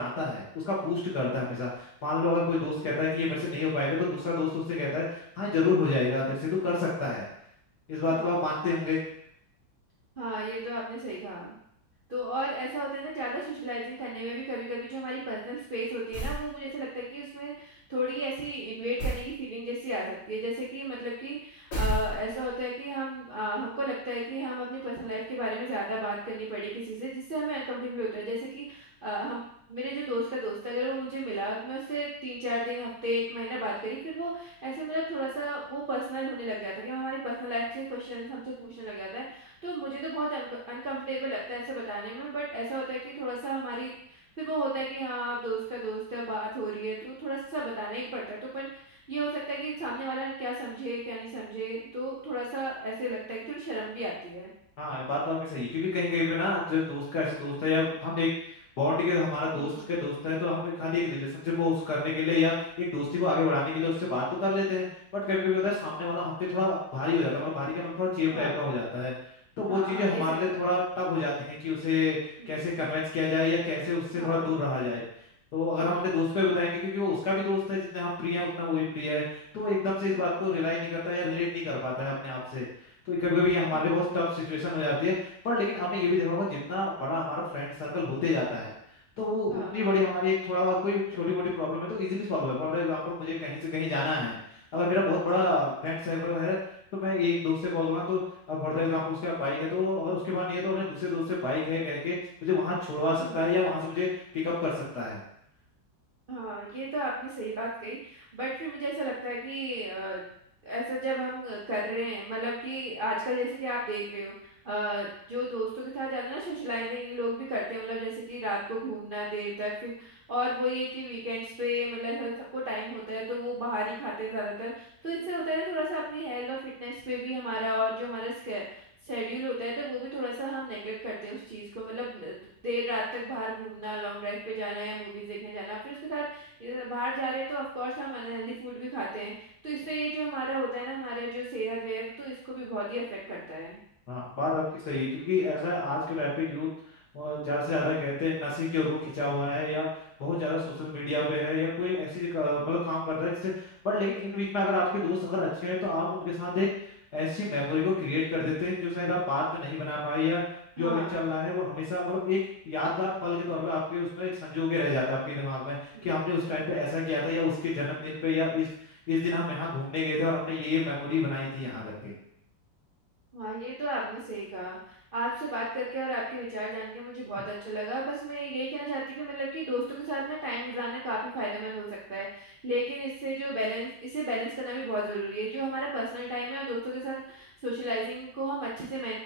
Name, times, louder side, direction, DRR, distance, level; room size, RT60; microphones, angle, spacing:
voice 1, 0.0-7.2 7.9-9.0 54.8-58.3 58.8-64.8 65.1-69.1 69.6-72.2 72.5-75.0 75.5-82.7 83.1-88.7 89.2-94.4 94.7-96.6 96.9-98.2 98.5-102.2 102.4-104.1 104.4-105.2 144.1-146.7 147.1-149.9 150.2-156.7 157.1-160.4 160.8-162.4 162.7-168.7 169.1-172.1, left 3 dB, 60° left, -6 dB, 1.6 m, -29 dB
voice 2, 8.1-8.4 10.2-11.5 12.1-29.4 29.7-54.5 59.5-59.9 64.4-64.5 68.3-68.7 69.7-70.7 72.4-72.7 74.1-74.5 75.8-76.1 80.1-80.4 83.7-84.0 89.5-89.8 95.4-95.5 103.2-103.6 106.3-110.2 110.6-132.3 132.6-143.8 152.6-152.7 160.8-161.2 165.9-166.1 173.3-189.2, right 1 dB, 85° right, -6 dB, 0.4 m, -34 dB
sound 1, 16.1-16.5 19.0-19.3 21.7-22.5, right 1 dB, 80° left, 2.1 m, -30 dB
5.1 x 3.5 x 2.7 m, 0.69 s
omnidirectional pair, 2.0 m